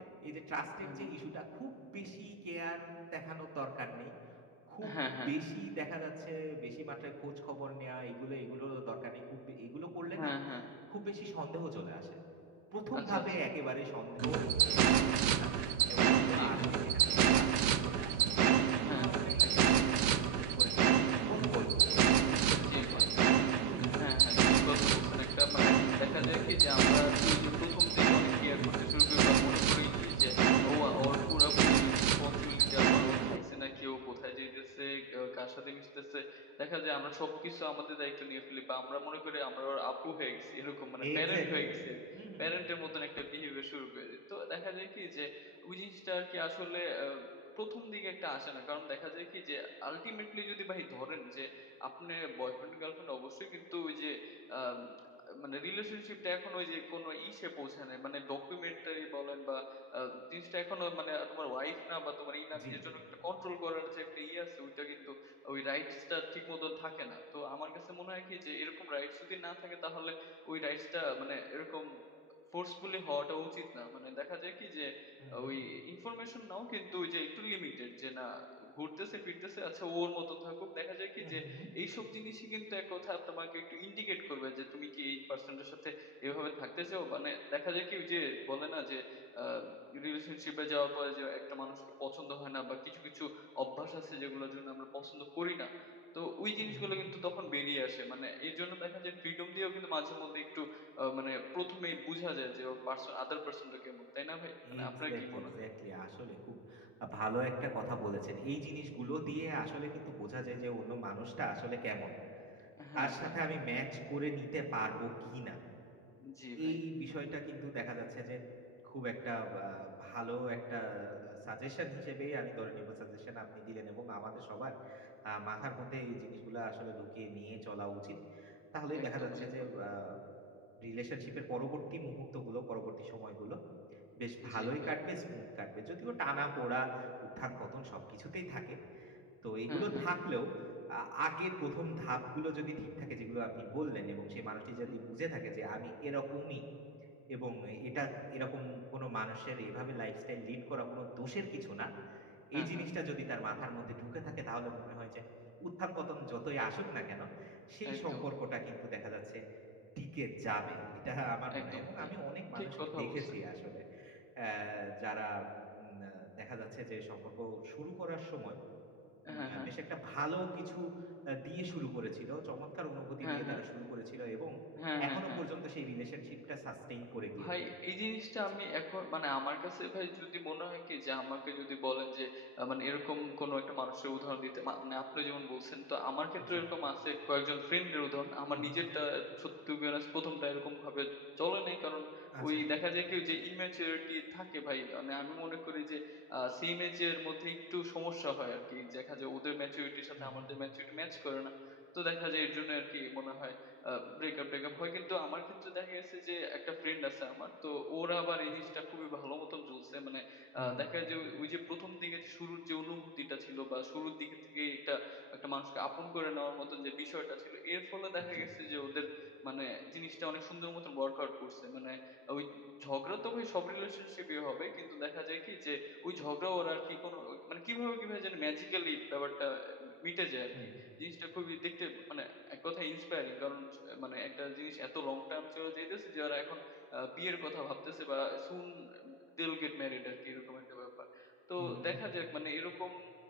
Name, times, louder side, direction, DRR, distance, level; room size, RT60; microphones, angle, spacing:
voice 1, 0.2-4.1 4.7-5.0 5.3-10.3 10.9-12.1 12.7-18.2 18.9-21.0 21.3-23.1 23.7-23.8 29.5-29.6 41.0-41.7 42.1-42.5 62.6-62.8 75.2-75.5 81.2-81.7 96.6-96.9 104.7-112.1 112.5-112.7 112.9-115.6 116.5-118.4 118.8-130.2 130.8-133.6 134.2-137.1 137.4-139.2 139.4-140.5 140.9-146.6 147.3-152.2 152.5-155.1 155.6-159.4 160.0-165.5 165.7-168.6 169.3-170.9 171.3-174.6 175.0-177.5 188.5-188.8 192.3-192.4 200.2-200.4 210.6-210.8 218.4-218.5 230.5-230.7 241.6-242.0, right 2 dB, 50° right, 3 dB, 1.9 m, -41 dB
voice 2, 4.8-5.3 10.1-10.6 12.9-13.2 16.2-16.7 18.8-19.9 22.6-23.1 23.8-47.3 47.6-55.0 55.3-72.0 72.5-74.9 75.3-105.5 112.8-113.3 116.2-116.8 128.9-129.5 134.5-134.9 139.7-140.0 144.9-145.0 152.5-152.8 157.8-158.2 161.5-162.1 162.5-163.3 169.2-169.7 173.2-173.6 174.8-175.4 177.4-191.1 191.4-219.1 219.4-222.5 222.8-243.1, left 2 dB, 10° left, 1 dB, 0.4 m, -41 dB
sound 1, 14.2-33.4, right 9 dB, 70° right, 0.7 m, -29 dB
22.5 x 10.0 x 4.1 m, 2.9 s
cardioid pair, 150°, 37 cm